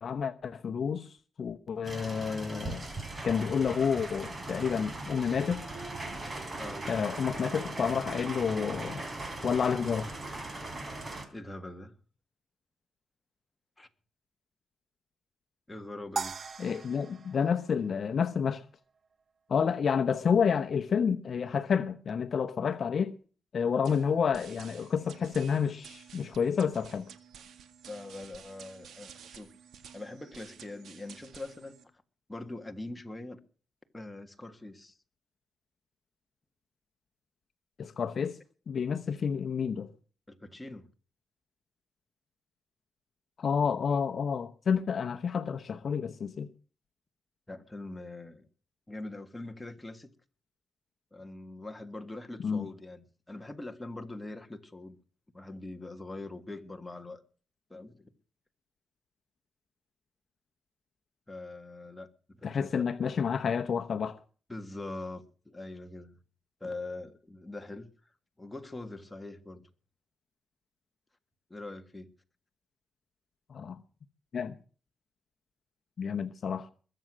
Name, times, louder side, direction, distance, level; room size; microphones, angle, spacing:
voice 1, 0.0-1.1 1.4-2.8 3.2-5.6 6.9-9.0 9.4-10.1 16.6-18.6 19.5-23.1 23.5-27.1 37.8-38.4 38.7-39.9 43.4-46.5 52.4-52.7 62.4-64.2 73.5-73.8 74.3-74.6 76.0-76.7, left 6 dB, 50° left, 0.9 m, -29 dB
sound 1, 1.8-11.3, right 2 dB, 25° right, 3.3 m, -39 dB
voice 2, 11.3-11.9 13.8-13.9 15.7-16.3 27.9-29.5 29.9-31.8 32.3-33.4 33.9-35.0 40.3-40.9 47.5-48.5 48.9-50.1 51.1-55.0 55.3-57.2 57.7-58.1 61.3-62.8 64.5-66.2 66.6-68.1 68.4-69.7 71.5-72.1, left 2 dB, 10° left, 1.6 m, -43 dB
sound 2, 16.2-18.5, right 5 dB, 45° right, 0.7 m, -39 dB
sound 3, 23.8-31.8, right 7 dB, 80° right, 1.8 m, -52 dB
21.5 x 7.8 x 6.3 m
cardioid pair, 105°, 0 cm